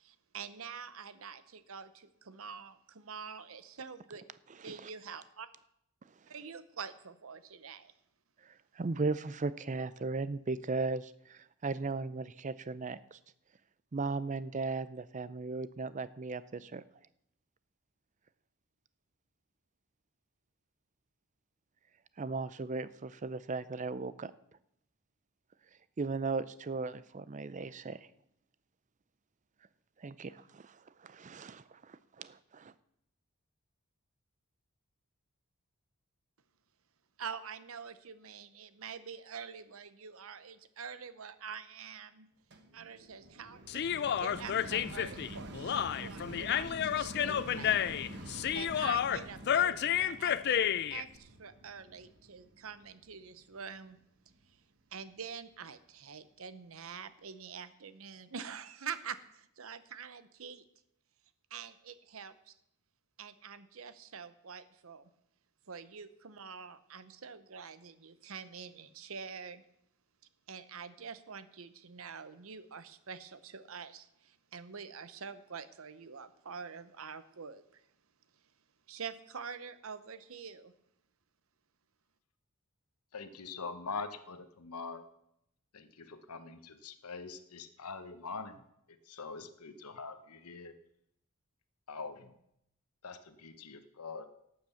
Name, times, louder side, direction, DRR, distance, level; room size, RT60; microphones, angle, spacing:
voice 1, 0.0-4.2 4.6-5.5 6.3-7.9 37.2-42.3 42.7-47.7 48.2-54.0 54.9-60.6 61.5-62.5 63.2-65.1 65.7-69.6 70.5-77.8 78.9-80.7, right 6 dB, 65° right, 14 dB, 0.8 m, -46 dB
voice 2, 8.4-13.2 13.9-16.8 22.2-24.3 26.0-28.0 30.0-32.7, right 3 dB, 35° right, 16 dB, 0.4 m, -37 dB
sound 1, 42.5-53.8 54.4-54.5, right 1 dB, 50° right, 1.3 m, -47 dB
Human voice, 43.7-51.0, left 9 dB, 50° left, 0.3 m, -31 dB
voice 3, 83.1-85.0 85.7-90.7 91.9-92.4 93.0-94.3, left 4 dB, 90° left, 10 dB, 0.9 m, -44 dB
12.0 x 7.8 x 7.0 m, 0.79 s
head